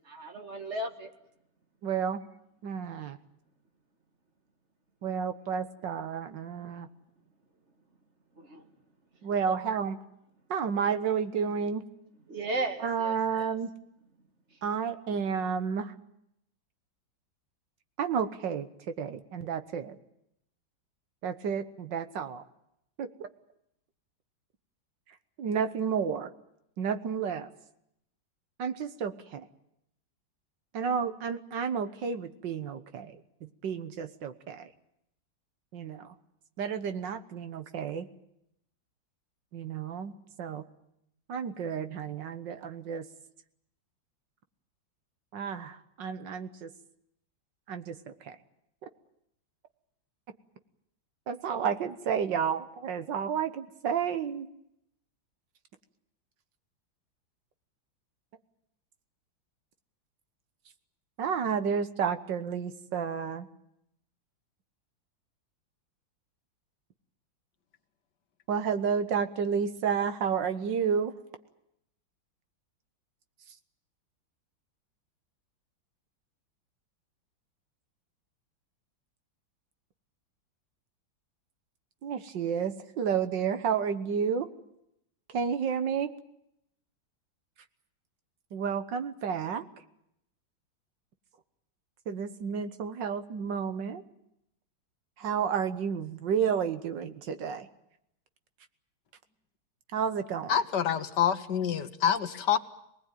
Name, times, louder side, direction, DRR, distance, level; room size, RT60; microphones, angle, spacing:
voice 1, 0.1-1.1 8.4-8.6 12.3-13.4, right 2 dB, 35° right, 6 dB, 2.0 m, -35 dB
voice 2, 1.8-2.2 2.6-3.2 5.0-6.9 9.2-10.0 10.5-11.8 12.8-13.7 14.6-15.9 18.0-18.7 19.0-20.0 21.2-22.4 23.0-23.1 25.4-26.3 26.8-27.5 28.6-29.5 30.7-34.7 35.7-36.1 36.6-38.1 39.5-40.7 41.3-43.0 45.3-46.7 47.7-48.4 51.3-54.5 61.2-63.5 68.5-71.1 82.0-84.5 85.3-86.1 88.5-89.7 92.1-94.0 95.2-97.7 99.9-100.6, right 7 dB, 65° right, 10 dB, 1.8 m, -31 dB
voice 3, 100.5-102.6, left 8 dB, 60° left, 10 dB, 1.7 m, -27 dB
24.5 x 19.5 x 9.2 m, 0.79 s
omnidirectional pair, 2.1 m